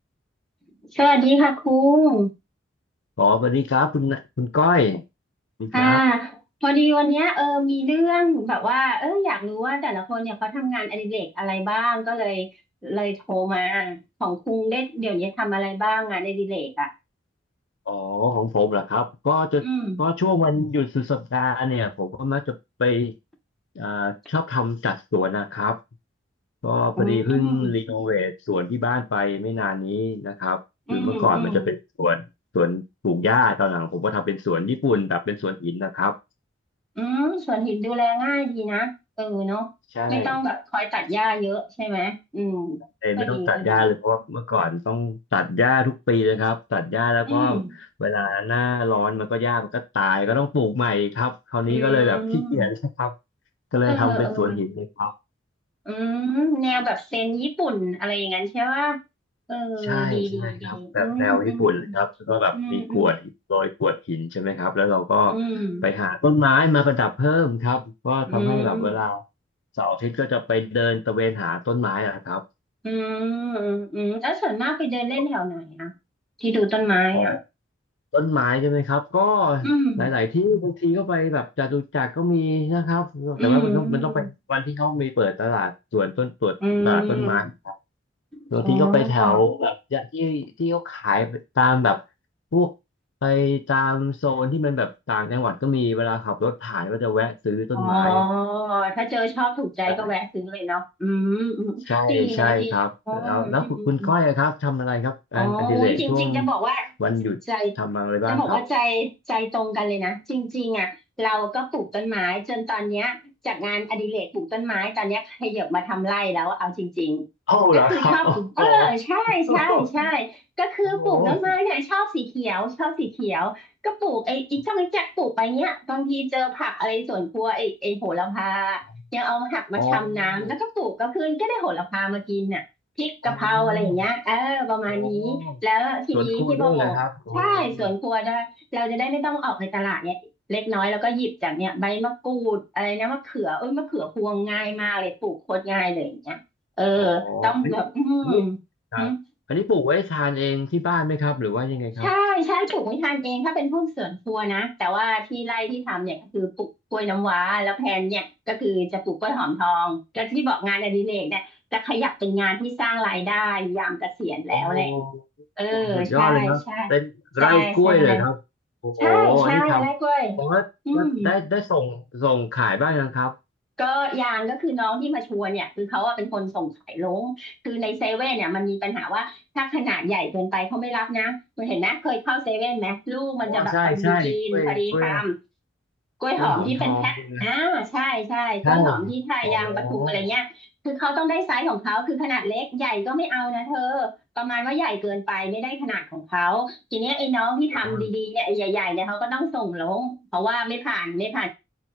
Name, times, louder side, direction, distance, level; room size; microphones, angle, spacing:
voice 1, 0.9-2.3 5.7-6.3 6.6-12.5 12.8-16.9 19.6-20.0 27.0-27.7 30.9-31.7 37.0-38.9 39.2-39.7 40.1-42.8 43.2-43.9 47.3-47.7 51.7-52.7 53.9-54.6 55.9-59.0 59.5-61.9 62.5-63.1 65.3-65.9 68.2-69.0 72.8-75.9 76.4-77.4 79.6-80.2 83.4-84.3 86.6-87.5 88.6-89.4 97.7-102.8 103.1-104.1 105.3-106.9 107.5-107.8 108.3-113.2 113.4-117.3 117.7-128.8 129.1-132.6 133.0-137.0 137.3-140.2 140.5-146.4 146.8-148.6 149.0-149.2 152.0-164.9 165.6-166.9 167.4-168.2 169.0-170.4 170.9-171.3 173.8-185.4 186.2-190.5 190.8-201.5, equal, ahead, 0.8 m, -25 dB
voice 2, 3.2-5.0 5.6-6.0 17.9-19.6 20.0-22.5 22.8-23.1 23.8-25.8 26.6-30.6 30.9-32.2 32.5-36.1 40.0-40.4 43.0-47.6 48.0-53.1 53.7-55.1 59.8-63.2 63.5-65.4 65.8-69.2 69.8-72.4 75.2-75.3 77.1-77.4 78.1-79.7 80.0-84.2 84.5-86.6 86.8-87.5 88.5-92.0 92.5-92.7 93.2-98.2 99.9-100.1 101.9-106.4 107.0-107.4 107.8-108.6 117.5-118.9 119.5-120.1 121.0-121.4 129.8-130.5 133.2-134.0 134.9-135.6 136.1-137.8 147.0-147.7 148.2-148.4 148.9-149.1 149.5-152.1 164.5-165.1 165.7-166.6 166.9-168.4 168.8-169.9 170.4-170.6 170.9-173.3 183.4-185.2 186.4-187.4 188.6-189.0 189.4-190.3 197.8-198.0, left 4 dB, 75° left, 0.5 m, -23 dB
4.3 x 2.1 x 4.6 m
head